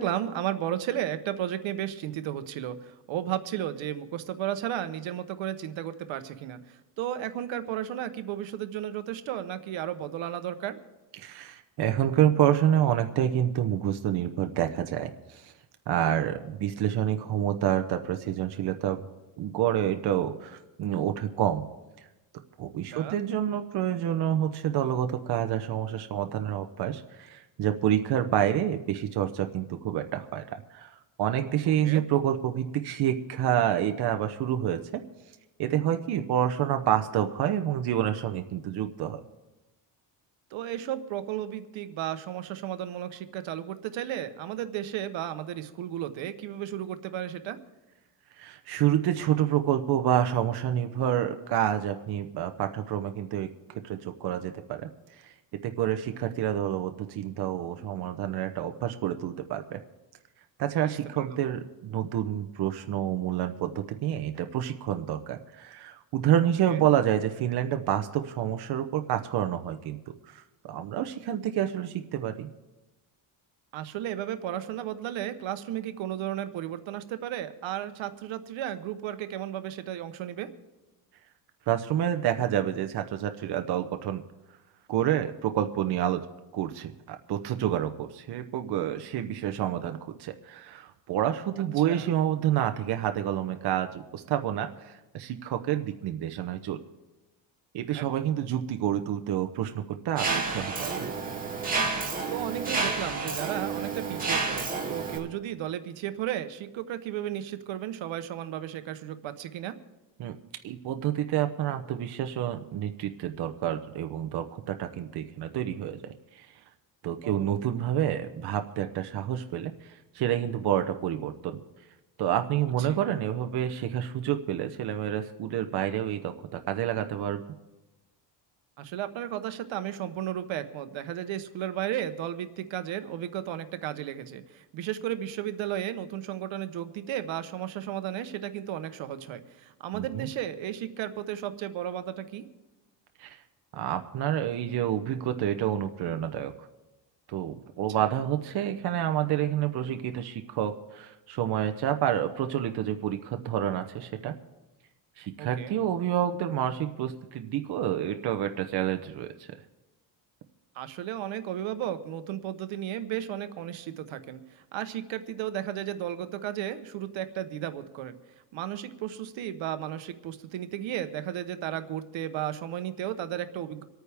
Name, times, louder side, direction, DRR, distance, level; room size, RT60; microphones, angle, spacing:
voice 1, 0.0-10.8 22.9-23.2 31.7-32.0 40.5-47.6 61.2-61.4 66.6-66.8 73.7-80.5 91.9-92.1 97.9-98.3 102.3-109.7 117.2-117.6 122.9-123.0 128.8-142.5 148.0-148.1 155.4-155.8 160.8-168.2 168.5-173.8, right 11 dB, 80° right, 10 dB, 1.1 m, -34 dB
voice 2, 11.2-15.5 15.9-19.0 19.4-21.6 22.6-35.0 35.6-39.2 48.4-53.5 53.8-54.9 55.2-55.3 55.6-59.8 60.6-70.0 70.3-72.5 81.7-84.2 84.9-86.2 86.5-96.8 97.7-101.1 110.2-110.3 110.6-116.5 117.0-121.6 122.2-127.4 139.9-140.3 143.2-143.4 143.7-146.7 147.3-154.3 155.2-159.5, right 11 dB, 55° right, 7 dB, 0.8 m, -28 dB
Mechanisms, 100.2-105.2, right 4 dB, 20° right, 2.4 m, -30 dB
26.5 x 9.2 x 3.5 m, 1.1 s
cardioid pair, 130°, 46 cm